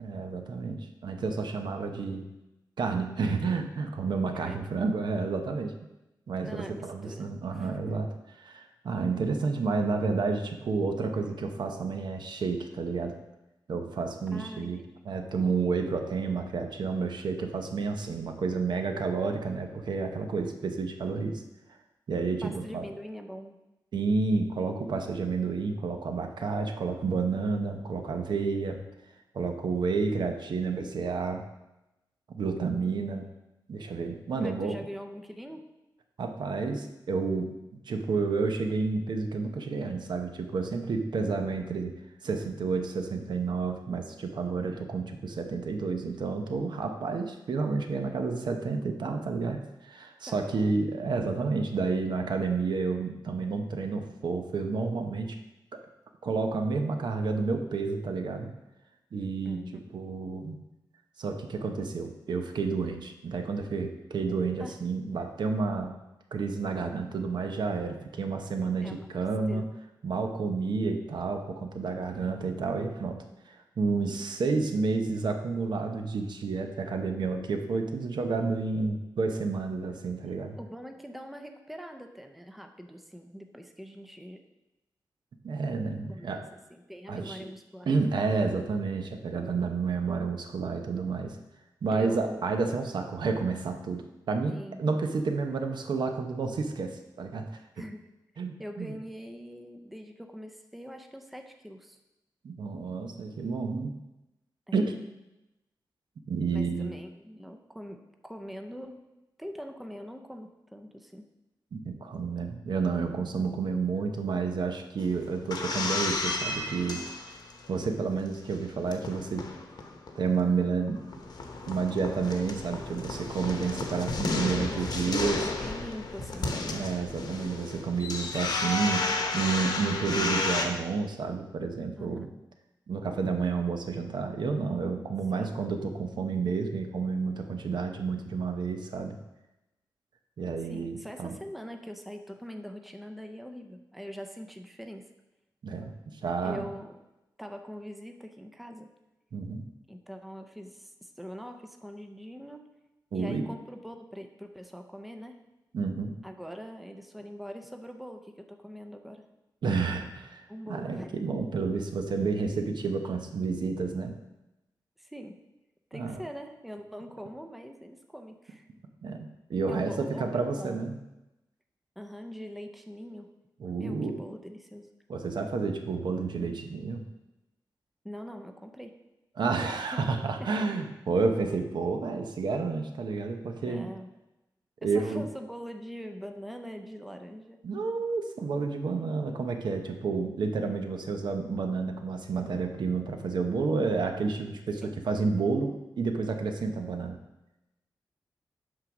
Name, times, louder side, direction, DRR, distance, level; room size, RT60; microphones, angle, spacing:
voice 1, 0.0-2.3 2.8-5.8 6.3-8.1 8.4-13.2 13.7-21.4 22.1-22.9 23.9-28.8 29.3-31.5 32.3-33.3 33.7-34.8 36.2-41.9 42.2-55.4 55.7-55.9 56.2-58.5 59.1-59.7 59.9-60.6 61.2-66.0 66.3-69.6 70.0-80.6 85.4-86.4 87.1-87.5 87.9-91.4 91.8-97.6 98.4-98.9 102.4-103.9 104.7-104.8 106.3-106.9 111.7-117.0 117.7-119.5 120.1-121.0 121.7-125.5 126.7-132.3 132.9-139.2 140.4-141.3 145.6-146.7 149.3-149.6 153.1-153.4 155.7-156.2 159.6-160.4 160.7-164.2 165.9-166.2 169.0-171.0 173.6-174.2 175.1-177.0 179.4-183.9 184.8-185.3 187.6-197.2, right 4 dB, 70° right, 5 dB, 0.8 m, -30 dB
voice 2, 4.3-4.7 6.4-8.0 14.3-14.8 22.4-23.6 34.4-35.6 50.3-50.7 59.4-59.8 64.6-64.9 68.8-69.0 69.5-69.8 80.2-84.4 86.1-86.4 86.7-88.0 91.9-92.4 94.5-94.8 97.8-98.0 98.6-102.0 104.7-104.9 106.5-109.0 109.4-111.3 113.4-113.5 124.7-126.8 132.0-132.3 135.4-135.6 140.7-145.1 146.4-147.0 147.4-148.9 149.9-152.7 153.1-155.4 156.2-159.2 160.5-161.2 165.0-165.4 165.9-168.7 169.7-171.0 172.0-173.3 173.8-174.9 178.0-178.9 180.4-180.7 183.6-184.1 184.8-187.6 194.8-194.9, equal, ahead, 5 dB, 0.5 m, -43 dB
sound 1, 115.0-117.8 118.3-120.3 120.6-120.7 120.9-130.7, left 3 dB, 60° left, 0.9 m, -33 dB
8.8 x 3.9 x 6.0 m, 0.96 s
wide cardioid pair, 160°, 8 cm